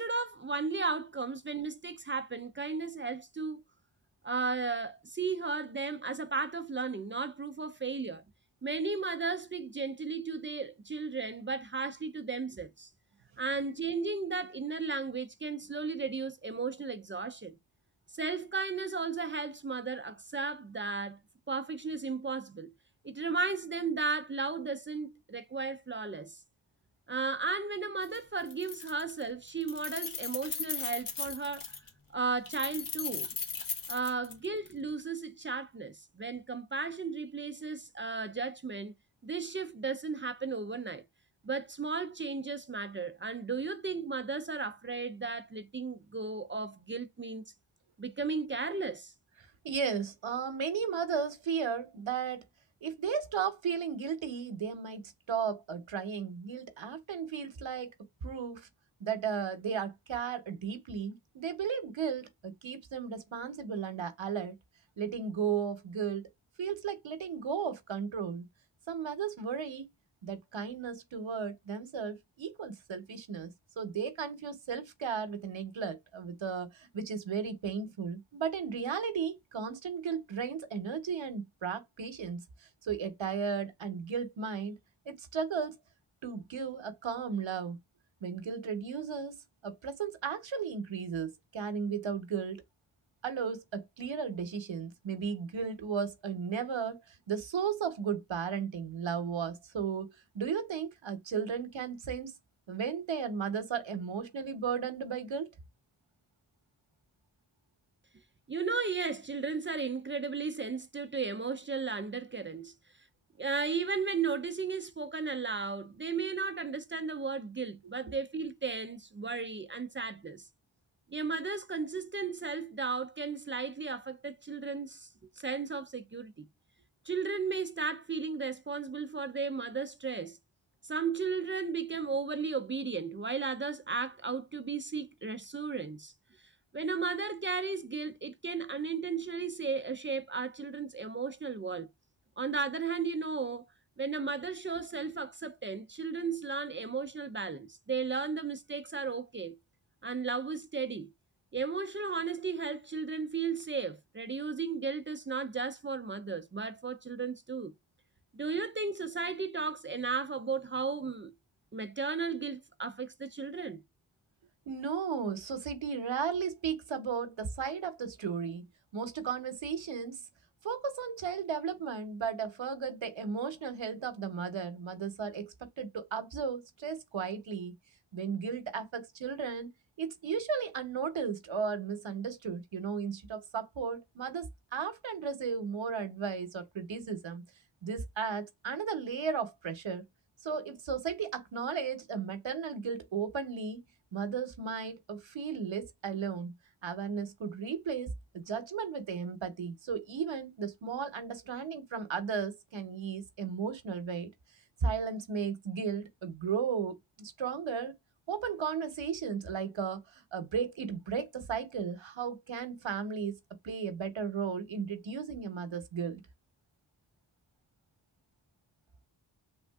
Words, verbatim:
of only outcomes, when mistakes happen, kindness helps to uh, see her them as a part of learning, not proof of failure. Many mothers speak gently to their children but harshly to themselves, and changing that inner language can slowly reduce emotional exhaustion. Self kindness also helps mother accept that perfection is impossible. It reminds them that love doesn't require flawless. Uh, and when a mother forgives herself, she models emotional health for her uh, child too. Uh, guilt loses its sharpness. When compassion replaces uh, judgment, this shift doesn't happen overnight. But small changes matter. And do you think mothers are afraid that letting go of guilt means becoming careless? Yes, uh, many mothers fear that if they stop feeling guilty, they might stop uh, trying. Guilt often feels like a proof that uh, they are care deeply. They believe guilt uh, keeps them responsible and uh, alert. Letting go of guilt feels like letting go of control. Some mothers worry that kindness toward themselves equals selfishness, so they confuse self-care with neglect, uh, with a which is very painful. But in reality, constant guilt drains energy and brack patience. So a tired and guilt mind, it struggles to give a calm love. When guilt reduces, a presence actually increases. Caring without guilt allows a clearer decisions. Maybe guilt was a never the source of good parenting. Love was. So, do you think uh, children can sense when their mothers are emotionally burdened by guilt? You know, yes, children are incredibly sensitive to emotional undercurrents. Uh, even when noticing is spoken aloud, they may not understand the word guilt, but they feel tense, worry, and sadness. A mother's consistent self doubt can slightly affect a children's sense of security. Children may start feeling responsible for their mother's stress. Some children become overly obedient, while others act out to be seek reassurance. When a mother carries guilt, it can unintentionally say, shape our children's emotional world. On the other hand, you know, when a mother shows self acceptance, children learn emotional balance. They learn the mistakes are okay and love is steady. Emotional honesty helps children feel safe. Reducing guilt is not just for mothers but for children too. Do you think society talks enough about how mm, maternal guilt affects the children? No, society rarely speaks about the side of the story. Most conversations focus on child development but uh, forget the emotional health of the mother. Mothers are expected to observe stress quietly. When guilt affects children, it's usually unnoticed or misunderstood. You know, instead of support, mothers often receive more advice or criticism. This adds another layer of pressure. So, if society acknowledged a maternal guilt openly, mothers might uh, feel less alone. Awareness could replace judgment with empathy. So, even the small understanding from others can ease emotional weight. Silence makes guilt uh, grow stronger. Open conversations like a, a break it break the cycle. How can families uh, play a better role in reducing a mother's guilt?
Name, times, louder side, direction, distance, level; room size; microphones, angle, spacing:
voice 1, 0.0-3.6 4.2-8.2 8.6-12.9 13.4-17.6 18.1-21.2 21.5-22.7 23.0-26.4 27.1-31.8 32.1-33.3 33.9-38.9 39.2-41.0 41.4-47.4 48.0-49.1 108.5-112.7 113.4-120.4 121.1-125.1 125.4-126.4 127.1-130.4 130.8-136.1 136.7-141.9 142.4-143.6 144.0-149.6 150.0-151.1 151.5-157.7 158.3-161.3 161.7-163.8, right 4 dB, 25° right, 0.4 m, -35 dB
Keys jangling, 28.0-28.2 28.5-29.2 29.5-31.9 32.5-34.7, left 5 dB, 45° left, 0.8 m, -37 dB
voice 2, 49.6-52.5 52.8-57.9 58.2-58.7 59.0-64.6 65.0-66.3 66.6-68.5 68.9-69.9 70.2-73.5 73.8-82.4 82.8-84.8 85.1-85.7 86.2-87.8 88.2-92.6 93.2-102.3 102.7-105.5 164.7-168.6 168.9-170.2 170.6-177.7 178.1-179.7 180.0-187.4 187.8-190.0 190.4-193.8 194.1-196.5 196.8-204.3 204.8-207.9 208.3-213.4 213.6-216.2, right 6 dB, 75° right, 0.9 m, -35 dB
3.4 x 2.4 x 2.3 m
cardioid pair, 55°, 47 cm